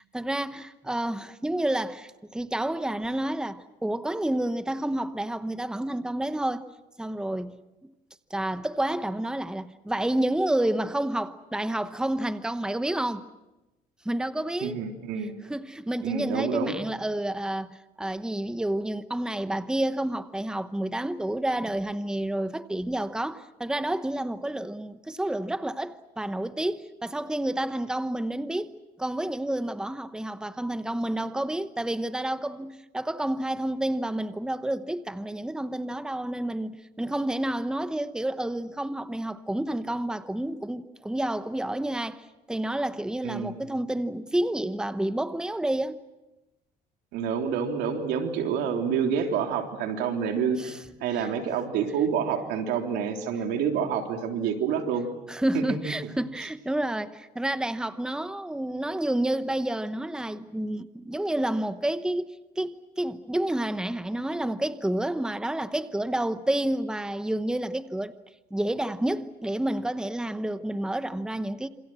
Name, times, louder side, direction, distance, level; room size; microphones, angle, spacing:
voice 1, 0.0-6.6 7.0-7.6 8.3-13.2 14.0-14.7 15.5-28.7 29.0-46.0 50.6-50.8 51.1-51.3 55.3-68.1 68.5-71.7, right 1 dB, 5° right, 1.0 m, -29 dB
voice 2, 14.6-15.3 16.0-16.8 43.2-43.6 47.1-50.7 51.0-55.1 55.8-55.9, right 7 dB, 90° right, 3.5 m, -28 dB
27.5 x 27.0 x 6.2 m
cardioid pair, 110°, 17 cm